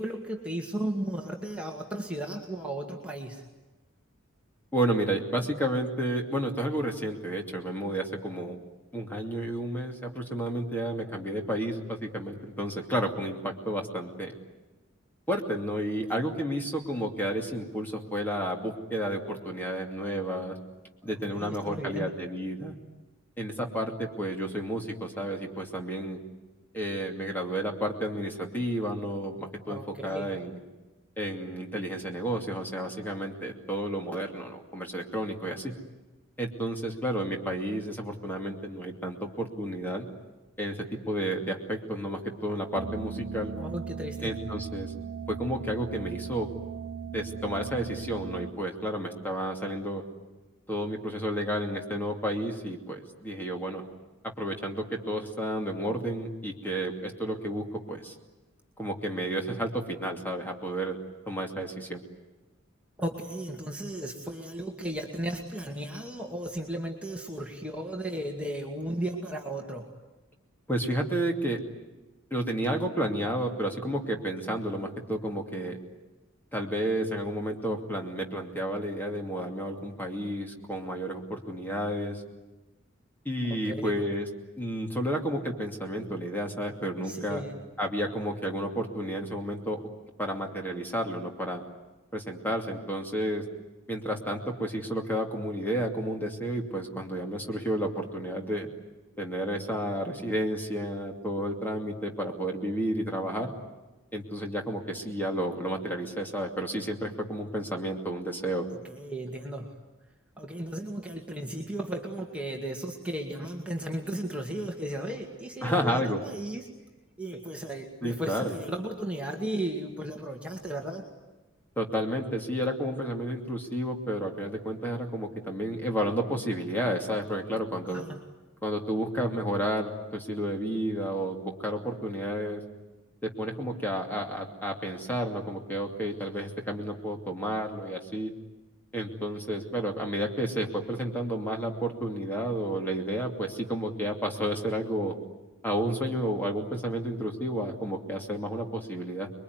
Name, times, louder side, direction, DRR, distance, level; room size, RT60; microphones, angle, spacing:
voice 1, 0.0-3.4 11.0-11.1 21.1-22.1 29.7-30.3 43.5-44.3 63.0-69.8 83.5-84.0 87.0-87.6 108.7-109.7 110.4-116.7 117.2-121.1 127.9-128.2, right 1 dB, 5° right, 0 dB, 2.3 m, -35 dB
voice 2, 4.7-8.6 8.9-14.3 15.3-20.6 21.0-22.8 23.4-26.2 26.7-30.6 31.2-35.7 36.4-40.1 40.6-43.5 44.2-44.9 45.3-46.5 47.1-50.0 50.7-53.8 54.2-58.1 58.8-61.0 61.2-62.0 70.7-71.6 72.3-75.8 76.5-82.2 83.2-84.3 84.6-87.4 87.8-89.8 90.2-91.6 92.1-93.5 93.9-98.7 99.2-103.5 104.1-108.7 115.6-116.2 118.0-118.5 121.8-128.0 128.6-132.6 133.2-138.3 138.9-145.1 145.6-149.3, right 1 dB, 10° left, 2 dB, 2.7 m, -31 dB
sound 1, 42.7-48.5, right 6 dB, 45° right, 0.8 m, -38 dB
26.5 x 22.5 x 9.6 m, 1.1 s
head